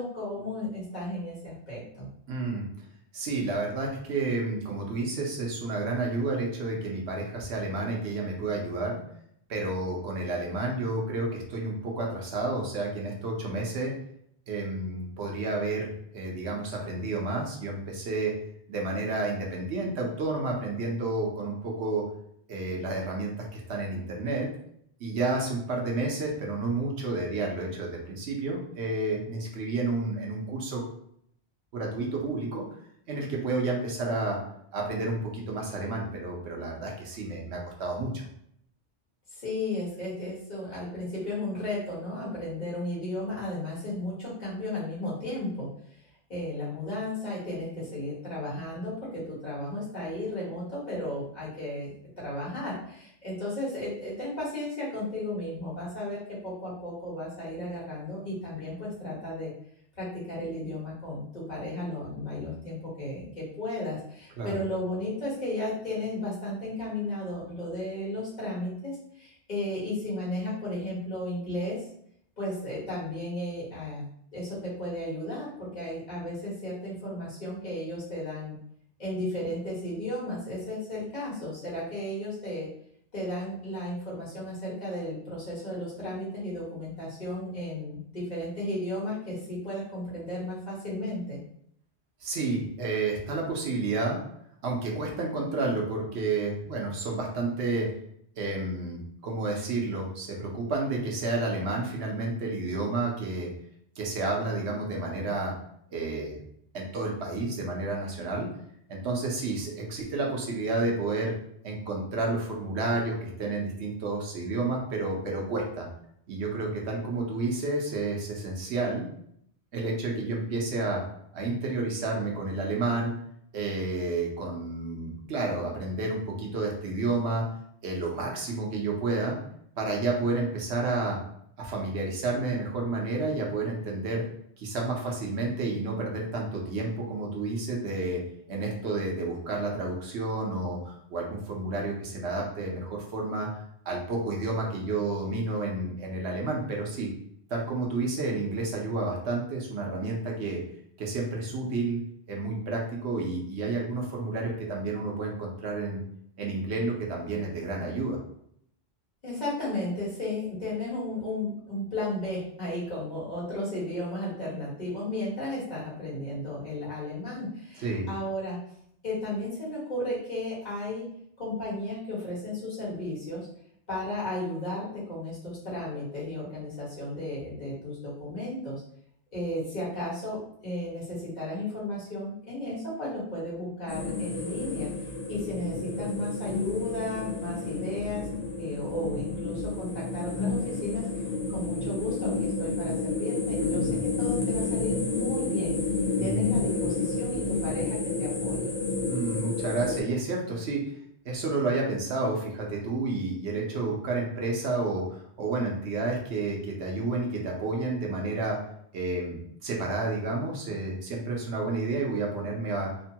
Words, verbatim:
¿Cómo estás en ese aspecto? Mm, sí, la verdad es que, como tú dices, es una gran ayuda el hecho de que mi pareja sea alemana y que ella me pueda ayudar, pero con el alemán yo creo que estoy un poco atrasado, o sea que en estos ocho meses em, podría haber, eh, digamos, aprendido más. Yo empecé de manera independiente, autónoma, aprendiendo con un poco eh, las herramientas que están en Internet. Y ya hace un par de meses, pero no mucho, debería haberlo hecho desde el principio, eh, me inscribí en un, en un curso gratuito público en el que puedo ya empezar a, a aprender un poquito más alemán, pero, pero la verdad es que sí, me, me ha costado mucho. Sí, es, es, es un- al principio es un reto, ¿no? Aprender un idioma, además es muchos cambios al mismo tiempo. Eh, la mudanza y tienes que seguir trabajando porque tu trabajo está ahí remoto, pero hay que trabajar. Entonces, eh, eh, ten paciencia contigo mismo, vas a ver que poco a poco vas a ir agarrando y también pues trata de practicar el idioma con tu pareja lo el mayor tiempo que, que puedas. Pero Claro. lo bonito es que ya tienes bastante encaminado lo de los trámites eh, y si manejas, por ejemplo, inglés, pues eh, también eh, ah, eso te puede ayudar porque hay a veces cierta información que ellos te dan en diferentes idiomas. Ese es el caso. ¿Será que ellos te, te dan la información acerca del proceso de los trámites y documentación en diferentes idiomas que sí puedas comprender más fácilmente? Sí, eh, está la posibilidad, aunque cuesta encontrarlo porque, bueno, son bastante, em, ¿cómo decirlo? Se preocupan de que sea el alemán finalmente el idioma que, que se habla, digamos, de manera eh, en todo el país, de manera nacional. Entonces, sí, se- existe la posibilidad de poder encontrar los formularios que estén en distintos idiomas, pero, pero cuesta. Y yo creo que tal como tú dices, es esencial el hecho de que yo empiece a, a interiorizarme con el alemán, eh, con, claro, aprender un poquito de este idioma, eh, lo máximo que yo pueda, para ya poder empezar a, a familiarizarme de mejor manera y a poder entender quizás más fácilmente y no perder tanto tiempo, como tú dices, de, en esto de, de buscar la traducción o, o algún formulario que se me adapte de mejor forma al poco idioma que yo domino en, en el alemán. Pero sí, tal como tú dices, el inglés ayuda bastante, es una herramienta que, que siempre es útil, es muy práctico y, y hay algunos formularios que también uno puede encontrar en, en inglés, lo que también es de gran ayuda. Exactamente, sí, tienes un, un- un plan B ahí con o- otros idiomas alternativos mientras estás aprendiendo el alemán. Sí. Ahora, eh, también se me ocurre que hay compañías que ofrecen sus servicios para ayudarte con estos trámites y organización de, de tus documentos. Eh, si acaso eh, necesitaras información en eso, pues lo puedes buscar en línea. Y si necesitas más ayuda, más ideas eh, o incluso contactar otras oficinas, con mucho gusto aquí estoy para servirte. Yo sé que todo te va a salir muy bien. Tienes la disposición y tu pareja que te apoya. Mm, muchas gracias. Y es cierto, sí, eso no lo había pensado, fíjate tú, y, y el hecho de buscar empresas o, o, bueno, entidades que, que te ayuden y que te apoyen de manera eh, separada, digamos, eh, siempre es una buena idea y voy a ponerme a,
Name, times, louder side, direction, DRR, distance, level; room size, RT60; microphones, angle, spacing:
voice 1, 0.0-2.1 39.3-45.7 46.3-59.5 60.0-71.9 72.4-74.1 74.3-78.5 79.0-82.7 83.1-91.4 159.2-168.6 169.0-171.1 171.4-173.5 173.9-178.8 179.3-184.9 185.3-188.3 188.6-191.1 191.5-195.7 196.2-198.7, left 1 dB, 45° left, -8 dB, 1.4 m, -34 dB
voice 2, 2.3-2.7 3.1-9.0 9.5-13.9 14.5-18.3 18.7-22.0 22.5-24.5 25.0-30.9 31.7-32.6 33.1-34.4 34.7-38.3 64.4-64.5 92.2-94.2 94.6-97.9 98.4-103.5 104.0-105.5 105.9-106.4 106.7-108.5 108.9-111.3 111.6-115.9 116.3-119.0 119.7-121.0 121.3-123.1 123.5-127.4 127.8-129.4 129.8-131.2 131.6-134.2 134.6-138.2 138.5-143.5 143.9-147.1 147.5-150.6 151.0-152.0 152.3-156.0 156.4-158.2 167.8-168.1 193.7-194.0 196.2-196.4 199.1-200.8 201.2-208.6 208.9-212.9, right 3 dB, 90° right, -1 dB, 1.0 m, -30 dB
sound 1, 183.9-200.0, left 3 dB, 60° left, 0.7 m, -30 dB
3.0 x 2.2 x 2.8 m, 0.69 s
omnidirectional pair, 1.1 m